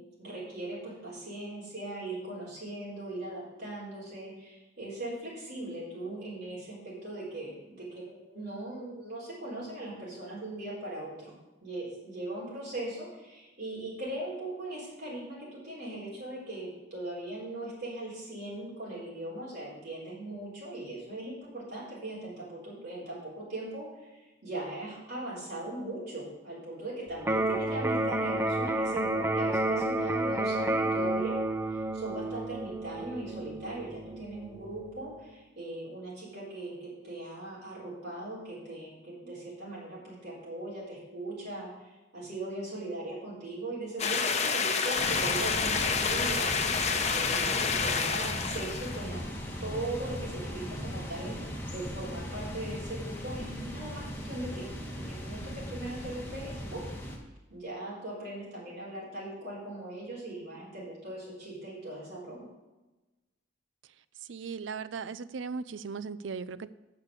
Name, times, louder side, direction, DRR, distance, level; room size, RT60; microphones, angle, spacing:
voice 1, 0.0-11.3 11.6-31.4 31.7-41.7 42.1-46.6 47.1-49.2 49.6-56.8 57.5-62.5, right 1 dB, 60° right, -7 dB, 4.4 m, -39 dB
Electric guitar, 27.2-35.2, right 2 dB, 15° right, 0.5 m, -30 dB
sound 1, 44.0-49.0, left 5 dB, 35° left, 0.9 m, -29 dB
sound 2, 44.9-57.2, equal, 10° left, 1.6 m, -38 dB
voice 2, 64.3-66.7, right 5 dB, 80° right, 16 dB, 0.5 m, -37 dB
8.1 x 6.9 x 8.3 m, 1.1 s
head